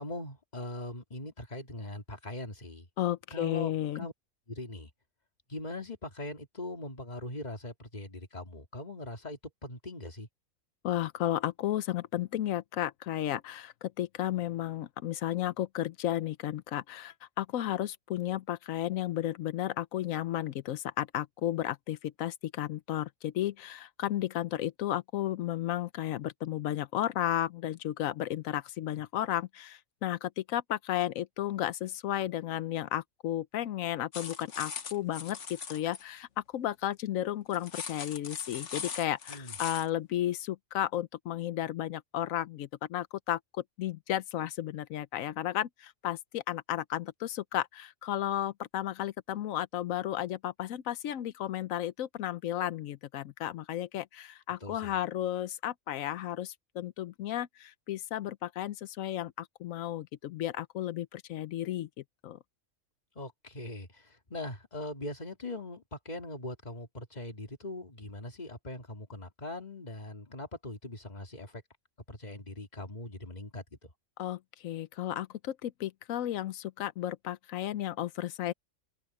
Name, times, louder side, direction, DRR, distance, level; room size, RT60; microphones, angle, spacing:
voice 1, 0.0-2.9 3.3-4.1 4.5-4.9 5.5-10.3 39.3-39.5 54.6-54.9 63.2-71.6 72.1-73.9, left 2 dB, 30° left, 2.4 m, -41 dB
voice 2, 3.0-4.1 10.8-43.4 43.8-61.9 62.2-62.4 74.2-78.5, left 12 dB, 90° left, 1.1 m, -33 dB
sound 1, 34.1-36.0 37.5-39.9, left 6 dB, 65° left, 1.6 m, -40 dB
open air
omnidirectional pair, 1.4 m